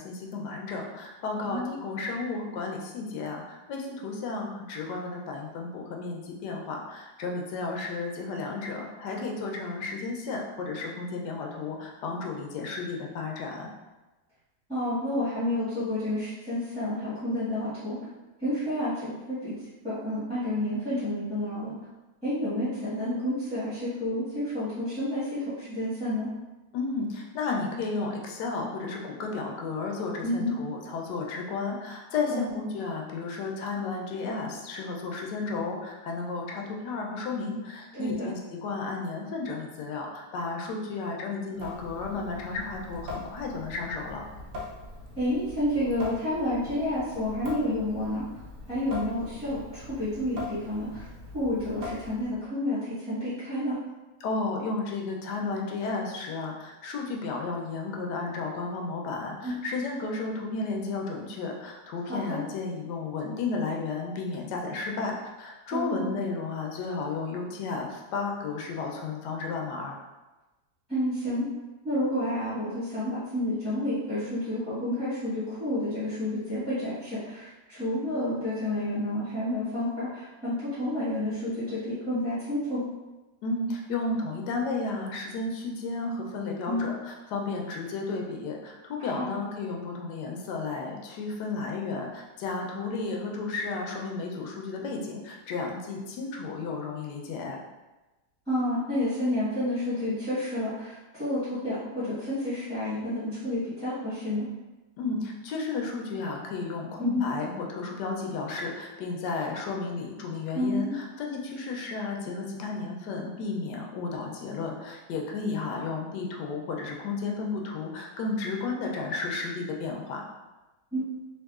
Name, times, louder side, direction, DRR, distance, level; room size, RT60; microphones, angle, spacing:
voice 1, 0.0-13.7 26.7-44.3 54.2-70.0 83.4-97.6 105.0-120.3, left 3 dB, 85° left, 0 dB, 1.2 m, -33 dB
voice 2, 1.5-1.8 14.7-18.0 18.4-19.6 19.8-21.7 22.2-26.3 30.2-30.6 32.3-32.4 37.9-38.3 45.2-48.3 48.7-51.1 51.3-53.8 59.4-59.5 62.1-62.4 65.7-66.2 70.9-71.5 71.8-82.8 86.7-86.9 89.0-89.4 98.5-104.4 107.0-107.3 110.5-111.0 120.9-121.0, left 1 dB, 5° left, -15 dB, 0.9 m, -30 dB
Water tap faucet / Sink (filling or washing) / Drip, 41.5-52.5, left 2 dB, 80° right, 1.2 m, -42 dB
3.6 x 2.6 x 2.3 m, 1.1 s
omnidirectional pair, 1.8 m